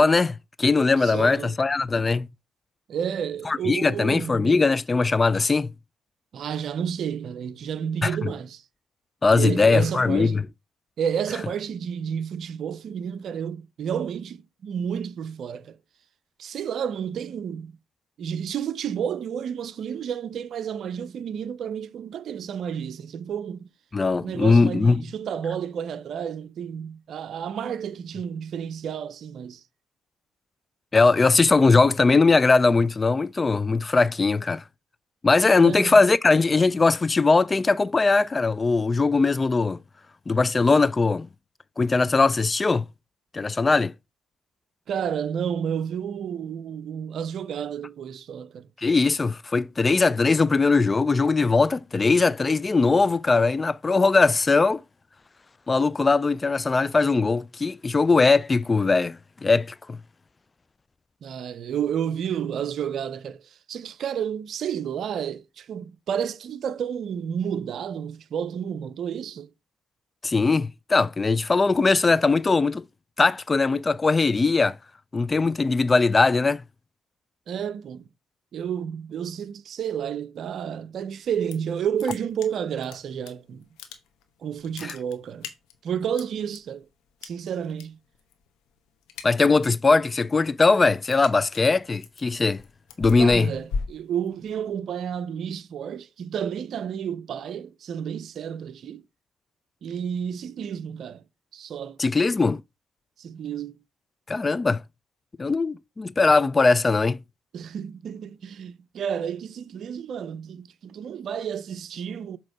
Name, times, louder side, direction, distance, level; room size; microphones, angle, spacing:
voice 1, 0.0-2.3 3.5-5.7 8.0-8.2 9.2-10.4 23.9-25.0 30.9-34.6 35.2-39.8 40.3-41.3 41.8-42.9 43.3-43.9 48.8-54.8 55.7-60.0 70.2-72.8 73.2-74.8 75.1-76.6 84.8-85.0 89.2-92.6 93.0-93.5 102.0-102.6 104.3-104.8 105.4-107.2, left 3 dB, 30° left, 0.3 m, -20 dB
voice 2, 1.0-1.5 2.9-4.7 6.3-8.6 9.3-10.4 11.0-15.8 16.4-17.7 18.2-23.7 24.2-29.6 35.6-35.9 44.9-48.7 61.2-69.5 77.5-78.1 78.5-83.7 84.4-85.5 85.8-86.9 87.2-88.0 93.1-99.0 99.8-101.2 101.5-102.0 103.2-103.8 107.5-112.4, right 8 dB, 65° right, 0.5 m, -31 dB
sound 1, 81.2-81.7 82.0-83.3 83.6-84.3 84.6-86.6 87.2-87.8 88.1-88.5 88.8-89.8 90.2-94.7, left 5 dB, 75° left, 0.9 m, -38 dB
7.5 x 3.0 x 4.8 m
hypercardioid pair, 50°, 0 cm